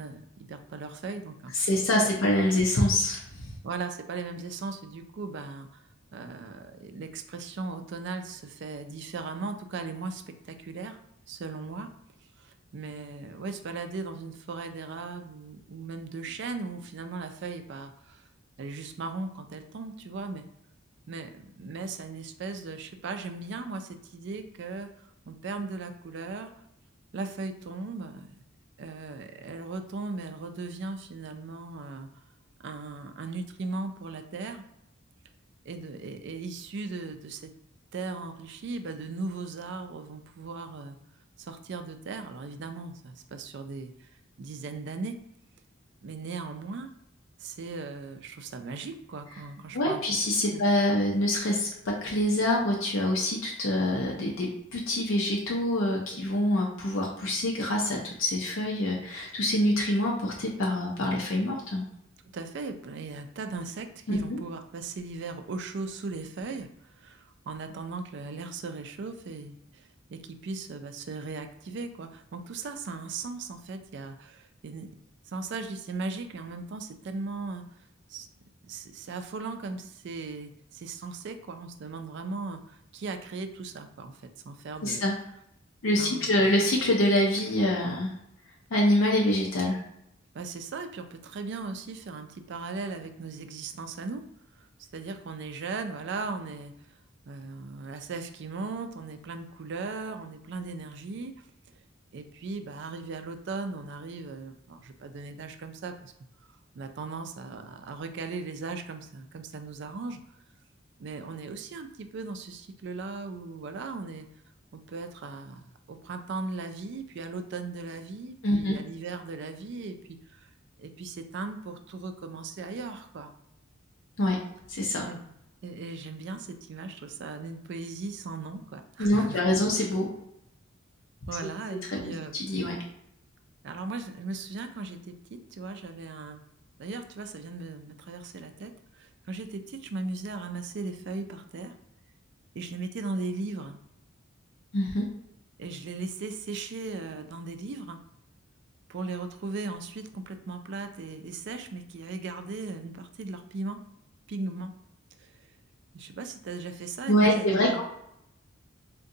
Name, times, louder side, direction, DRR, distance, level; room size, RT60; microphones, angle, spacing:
voice 1, 0.0-1.7 2.0-2.2 3.6-11.0 11.3-11.9 12.4-18.3 18.6-20.5 21.1-26.5 27.1-28.3 28.8-32.1 32.6-34.6 35.7-37.5 37.9-41.0 41.4-44.1 44.4-45.2 46.0-46.9 47.4-50.0 50.5-50.6 62.3-74.9 75.3-77.6 78.1-78.3 78.7-84.1 84.5-85.0 86.0-86.3 90.3-94.2 94.5-94.7 94.9-97.0 97.3-101.3 102.1-106.1 106.7-110.2 111.0-114.3 114.7-120.5 120.8-123.3 125.0-125.2 125.6-129.4 131.3-132.3 133.6-136.4 136.8-141.7 142.5-143.8 145.6-148.0 148.9-153.8 154.3-154.7 155.2-155.4 155.9-157.8, right 3 dB, 60° right, 8 dB, 0.4 m, -38 dB
voice 2, 1.5-3.5 49.7-61.8 64.1-64.4 84.8-85.1 85.8-88.1 88.7-89.8 118.4-118.7 124.2-124.4 124.7-125.0 129.0-130.1 131.9-132.7 144.7-145.1 157.1-157.8, left 1 dB, 75° left, -1 dB, 0.6 m, -25 dB
3.7 x 2.2 x 2.6 m, 0.76 s
head